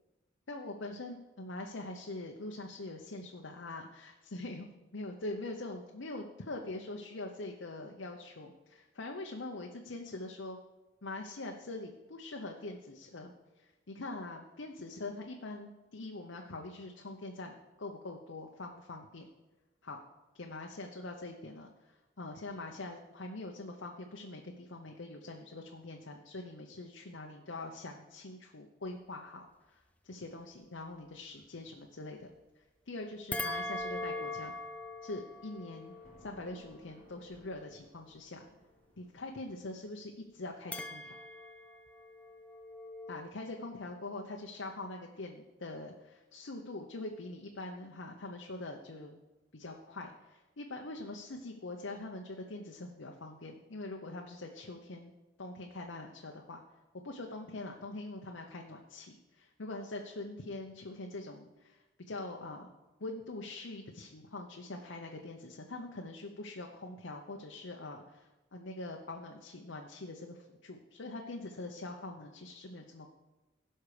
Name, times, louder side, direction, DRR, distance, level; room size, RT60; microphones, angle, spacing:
voice 1, 0.5-10.6 11.0-13.3 13.6-19.3 19.8-20.0 20.3-32.3 32.6-34.5 35.0-35.9 36.2-38.5 39.0-41.2 43.1-49.2 49.5-55.1 55.4-56.6 56.9-62.7 63.0-73.1, left 2 dB, 70° left, 1 dB, 0.8 m, -43 dB
Thunder, 33.1-33.2 33.5-39.2, equal, 70° right, 4.5 m, -64 dB
sound 1, 33.3-37.8 40.7-43.3, left 2 dB, 5° left, 0.4 m, -42 dB
16.5 x 5.6 x 5.0 m, 1.1 s
head